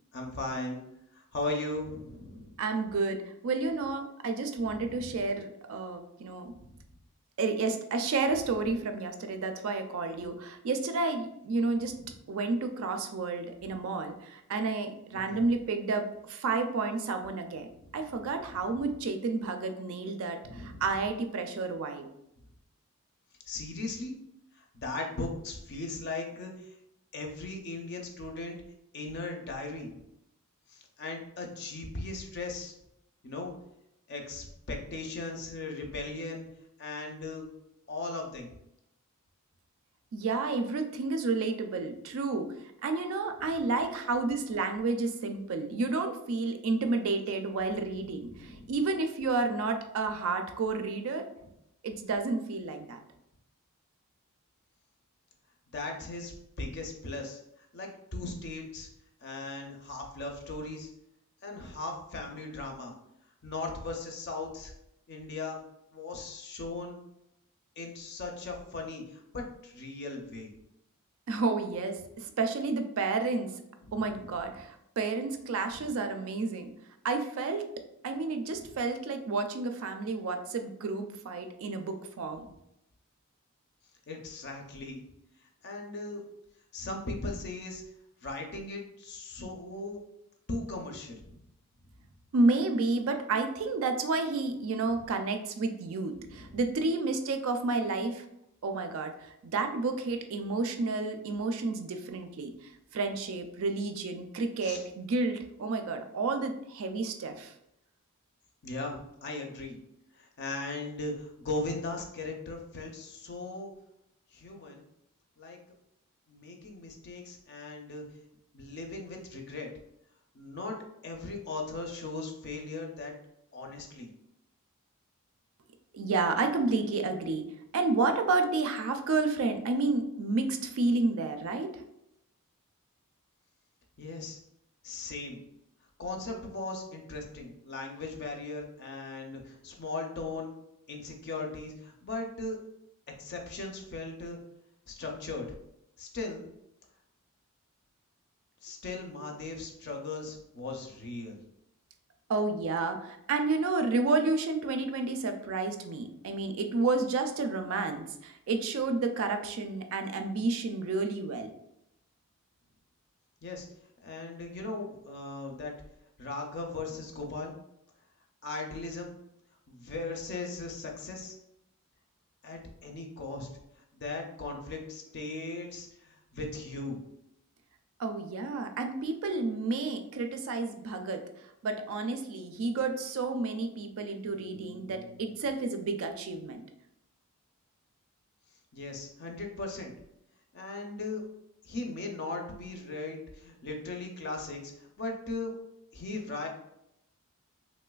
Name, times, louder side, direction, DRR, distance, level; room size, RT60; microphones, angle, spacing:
voice 1, 0.1-0.8 1.1-2.6 4.6-5.2 6.5-6.7 11.9-12.1 15.3-15.5 17.8-18.0 18.5-18.8 20.4-20.8 23.5-24.1 24.8-26.5 27.1-28.6 28.9-30.0 30.7-32.7 33.2-33.5 34.1-36.5 36.8-37.5 37.9-38.5 48.3-48.7 55.7-57.4 57.7-58.9 59.2-60.9 61.4-62.9 63.4-64.7 65.1-65.6 65.9-67.0 67.8-70.5 73.8-74.0 75.7-75.8 84.1-85.0 85.6-86.2 86.7-87.8 88.2-90.0 90.5-91.4 94.9-95.0 96.3-96.5 104.6-104.8 108.6-109.8 110.2-113.7 114.3-114.8 115.4-115.6 116.3-118.0 118.5-119.7 120.3-120.8 121.0-123.1 123.5-124.1 134.0-134.4 134.8-135.4 136.0-140.5 140.9-142.6 143.2-144.4 144.9-145.5 146.0-146.5 148.6-151.4 163.4-163.7 164.0-165.7 166.2-167.5 168.4-169.1 169.7-171.4 172.4-173.5 173.9-177.0 188.7-189.9 190.5-191.2 191.6-195.5 195.9-196.5, left 2 dB, 50° left, 2 dB, 0.5 m, -38 dB
voice 2, 2.6-6.5 7.4-11.9 12.3-22.1 40.1-42.6 42.8-51.2 51.8-53.0 71.3-73.5 73.9-76.7 77.0-77.7 78.0-82.4 92.3-98.3 98.6-102.5 102.9-107.5 125.9-127.5 127.7-131.8 152.3-161.5 178.0-181.2 181.6-186.6, right 3 dB, 70° right, 7 dB, 0.4 m, -31 dB
3.1 x 3.0 x 2.2 m, 0.80 s
head